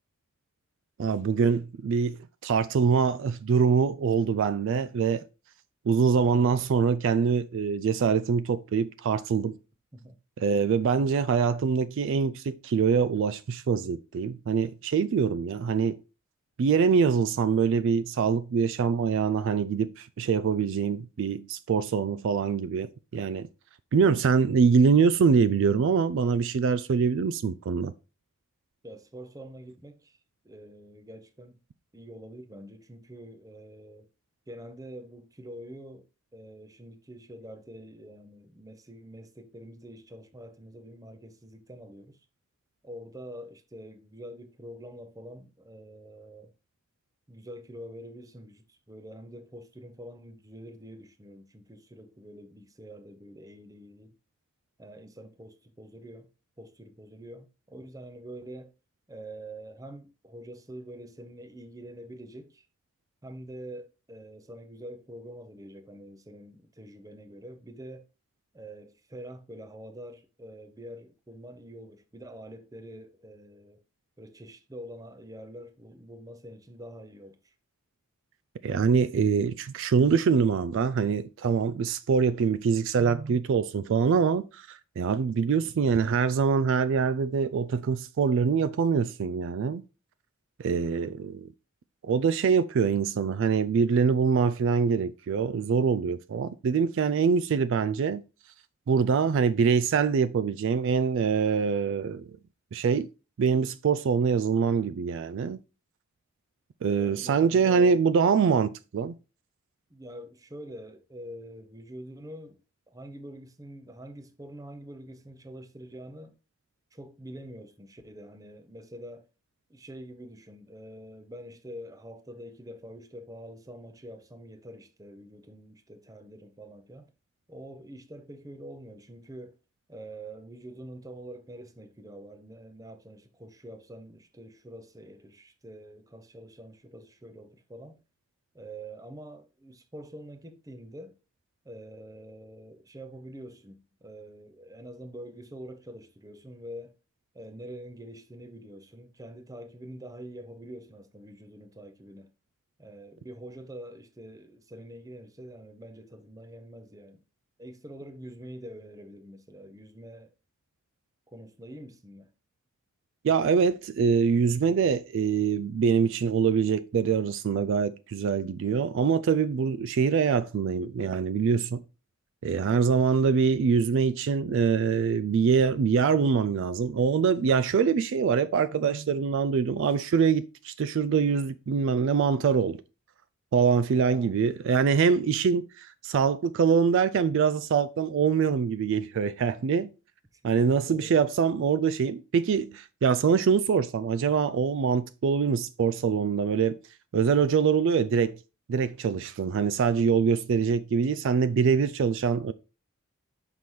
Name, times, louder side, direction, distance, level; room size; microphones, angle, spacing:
voice 1, 1.0-2.2 2.4-5.2 5.9-9.6 10.4-16.0 16.6-23.5 23.9-27.9 78.6-89.8 90.6-91.5 92.0-98.2 98.9-102.3 102.7-103.1 103.4-105.6 106.8-109.2 163.2-171.8 172.4-182.8 183.5-189.9 190.4-196.8 197.1-198.4 198.7-202.5, right 6 dB, 60° right, 0.3 m, -24 dB
voice 2, 28.8-30.2 30.4-31.6 31.9-34.1 34.5-36.1 36.3-42.2 42.8-46.5 47.3-54.1 54.8-56.3 56.6-58.7 59.1-62.7 63.2-68.1 68.5-73.8 74.2-77.5 107.0-108.0 109.9-112.6 112.9-116.4 116.9-119.3 119.7-127.1 127.5-129.6 129.9-138.0 138.5-141.2 141.6-147.0 147.3-152.3 152.8-157.2 157.6-160.3 161.3-162.3 183.9-184.4 190.3-190.4 190.9-191.2, right 1 dB, 15° right, 0.6 m, -45 dB
5.9 x 5.4 x 3.2 m
head